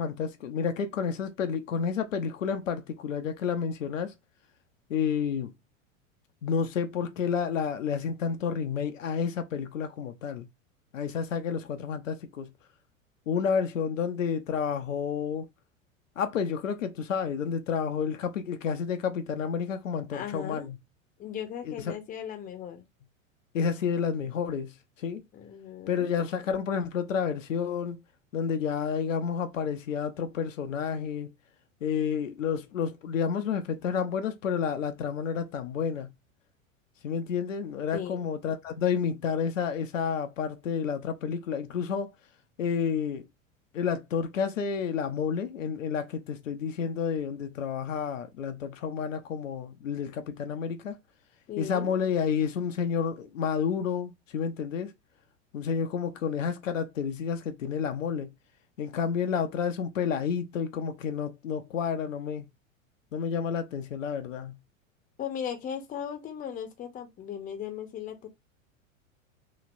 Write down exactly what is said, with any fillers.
Fantástico. Mira que con esas peli- con esa película en particular, ya que la mencionas, eh, no sé por qué la, la- le hacen tanto remake a esa película como tal, a esa saga de los Cuatro Fantásticos. Hubo una versión donde trabajó, ah, pues yo creo que tú sabes, donde trabajó el, capi- el que hace de Capitán América como Antorcha Ajá. Humana. Yo creo que esa Esa, ha sido la mejor. esa sí de las mejores, ¿sí? Pero Ujú. ya sacaron, por ejemplo, otra versión donde ya, digamos, aparecía otro personaje. eh, los, los, digamos, los efectos eran buenos, pero la, la trama no era tan buena. ¿Sí me entienden? No era Sí. como tratando de imitar esa, esa parte de la otra película. Incluso eh, el actor que hace la mole, en, en la que te estoy diciendo de donde trabaja la antorcha humana como el del Capitán América, esa Sí. mole de ahí es un señor maduro, ¿sí me entendés? Un señor como que con esas características que tiene la mole. En cambio, en la otra es un peladito y como que no, no cuadra, no me, no me llama la atención, la verdad. Pues mira que esta última no es que también me llame así la atención.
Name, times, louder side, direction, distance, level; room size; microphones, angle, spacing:
voice 1, 0.0-4.1 4.9-5.5 6.4-10.5 10.9-12.5 13.3-15.5 16.2-20.8 21.6-21.9 23.5-25.2 25.9-28.0 28.3-31.3 31.8-36.1 37.0-42.1 42.6-43.3 43.7-51.0 51.6-54.9 55.5-58.3 58.8-62.4 63.1-64.6, left 7 dB, 70° left, 0.6 m, -30 dB
voice 2, 20.1-20.7 21.2-22.8 25.3-26.1 37.9-38.2 51.5-51.9 65.2-68.3, left 9 dB, 20° left, 0.7 m, -37 dB
3.0 x 2.8 x 2.5 m
figure-of-eight pair, 85°, 40 cm